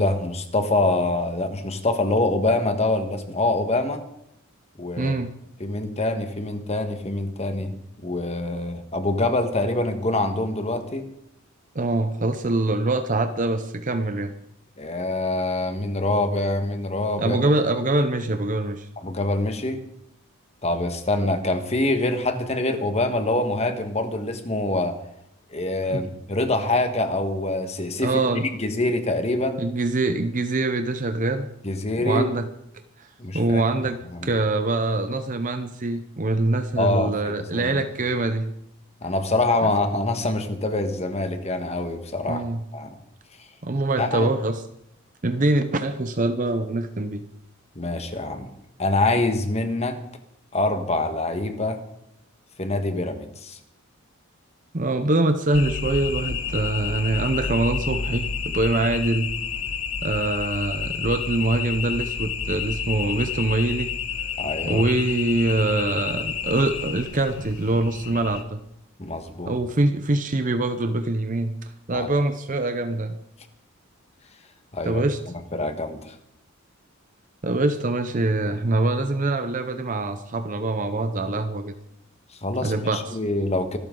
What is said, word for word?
لا مصطفى. لا مش مصطفى، اللي هو اوباما ده ولا اسمه اه اوباما. امم. وفي مين تاني في مين تاني في مين تاني وابو جبل تقريبا الجون عندهم دلوقتي. اه خلاص ال- الوقت عدى بس كمل يعني. يا مين رابع مين ابو رابع. جبل ابو جبل مشي ابو جبل مشي. ابو جبل مشي. طب استنى، كان في غير حد تاني غير اوباما اللي هو مهاجم برضو اللي اسمه آه، رضا حاجة او س- سيف الدين اه الجزيري تقريبا. الجزيري الجزيري ده شغال. جزيري. وعندك مش فاكر. وعندك آه، بقى ناصر منسي والناس ال- اه في العيلة الزمالك. الكريمة دي. انا بصراحة ما انا اصلا مش متابع الزمالك يعني قوي بصراحة مم. هم ما يتبعوش يعني. أصلا. اديني آخر سؤال بقى ونختم بيه. ماشي يا عم، انا عايز منك اربع لعيبة في نادي بيراميدز. آه، بيراميدز سهل شوية الواحد آه، يعني عندك رمضان صبحي إبراهيم عادل آه، الواد المهاجم ده الأسود اللي اسمه فيستون مايلي ايوه والكارتي اللي هو نص الملعب ده. او مظبوط. في في الشيبي برضه الباك اليمين. لا ايوه بيراميدز فرقة جامدة. طب ايوه قشطة. انا فرقة جامدة. طب قشطة ماشي، احنا بقى لازم نلعب اللعبة دي مع أصحابنا بقى مع بعض على القهوة كده. خلاص هتبقى أحسن. ماشي لو كده.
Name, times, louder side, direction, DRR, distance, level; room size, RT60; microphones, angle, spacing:
voice 1, 0.0-4.0 4.8-5.1 5.6-7.8 8.0-11.0 14.8-17.4 19.0-19.8 20.6-25.0 25.5-29.6 31.6-32.3 33.2-33.6 34.1-34.3 36.8-37.8 39.0-42.4 42.7-43.0 43.4-43.5 44.0-44.3 47.7-48.5 48.8-50.0 50.5-51.8 52.6-53.6 64.4-64.8 69.0-69.6 71.9-72.1 74.7-75.0 75.5-76.2 82.4-83.8, left 2 dB, 30° left, 7 dB, 1.5 m, -25 dB
voice 2, 5.0-5.3 11.7-14.3 17.2-18.9 25.9-26.0 28.0-28.5 29.6-31.5 32.0-32.5 33.0-33.1 33.3-38.5 39.6-39.7 42.3-42.6 43.6-44.6 45.2-47.2 54.7-59.3 60.0-63.9 64.6-68.6 69.5-73.2 74.8-75.2 77.4-81.7 82.6-83.0, right 2 dB, 35° right, 8 dB, 0.8 m, -24 dB
sound 1, 55.5-68.4, left 6 dB, 80° left, 1.4 m, -30 dB
25.0 x 12.5 x 3.9 m, 0.77 s
head